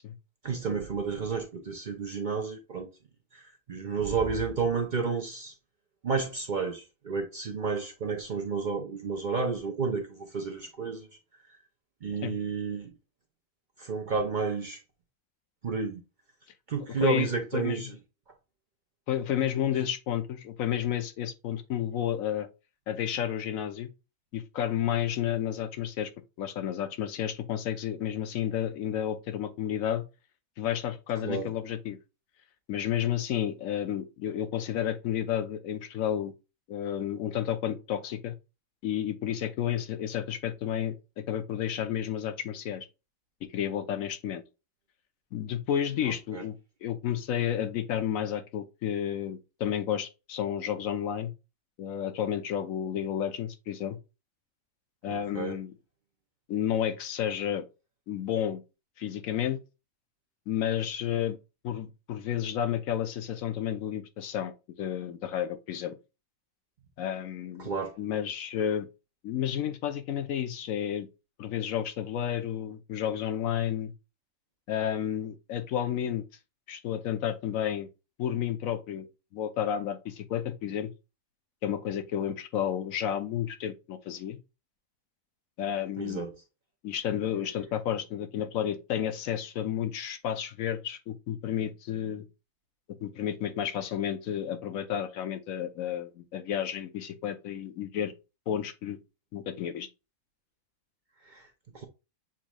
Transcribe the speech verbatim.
Isso também foi uma das razões para eu ter saído do ginásio, pronto. E os meus hobbies então manteram-se mais pessoais. Eu é que decido mais quando é que são os meus, os meus horários, ou onde é que eu vou fazer as coisas. E foi um bocado mais por aí. Tu que hobbies é que tens? Foi, foi mesmo um desses pontos, foi mesmo esse, esse ponto que me levou a, a deixar o ginásio e focar mais na, nas artes marciais, porque lá está, nas artes marciais tu consegues mesmo assim ainda, ainda obter uma comunidade que vai estar focada claro. naquele objetivo. Mas mesmo assim, um, eu, eu considero a comunidade em Portugal um, um tanto ou quanto tóxica e, e por isso é que eu, em, em certo aspecto, também acabei por deixar mesmo as artes marciais e queria voltar neste momento. Depois disto, okay. eu comecei a dedicar-me mais àquilo que também gosto, que são jogos online. Uh, atualmente jogo League of Legends, por exemplo. Um, okay. Não é que seja bom fisicamente, mas uh, por, por vezes dá-me aquela sensação também de libertação da raiva, por exemplo. Um, claro. Mas, uh, mas muito basicamente é isso. É por vezes jogos de tabuleiro, jogos online. Um, atualmente estou a tentar também, por mim próprio, voltar a andar de bicicleta, por exemplo, que é uma coisa que eu em Portugal já há muito tempo não fazia. Um, Exato. E estando, estando cá fora, estando aqui na Polónia, tenho acesso a muitos espaços verdes, o que me permite, o que me permite muito mais facilmente aproveitar realmente a, a, a viagem de bicicleta e, e ver pontos que nunca tinha visto.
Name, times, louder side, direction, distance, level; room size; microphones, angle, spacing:
voice 1, 0.4-2.9 3.3-5.5 6.0-11.1 11.5-11.6 12.0-12.9 13.8-14.8 15.6-16.0 16.7-18.0 19.7-19.8 31.2-31.5 46.0-46.4 55.1-55.6 67.6-68.0 86.0-86.3 101.2-101.8, right 5 dB, 50° right, 0.6 m, -31 dB
voice 2, 17.0-17.9 19.1-22.5 22.9-23.9 24.3-26.1 26.4-30.0 30.6-32.0 32.7-36.3 36.7-38.3 38.8-42.9 43.5-44.4 45.3-46.6 46.8-51.3 51.8-54.0 55.0-55.7 56.5-57.6 58.1-58.6 59.0-59.6 60.5-61.4 61.6-64.5 64.8-66.0 67.0-67.7 68.0-68.9 69.2-71.1 71.4-73.9 74.7-76.2 76.7-77.9 78.2-79.1 79.3-80.9 81.6-84.4 85.6-86.2 86.8-92.3 93.0-98.1 98.5-99.0 99.3-99.9, left 10 dB, 75° left, 1.1 m, -31 dB
7.2 x 3.0 x 2.2 m
omnidirectional pair, 1.5 m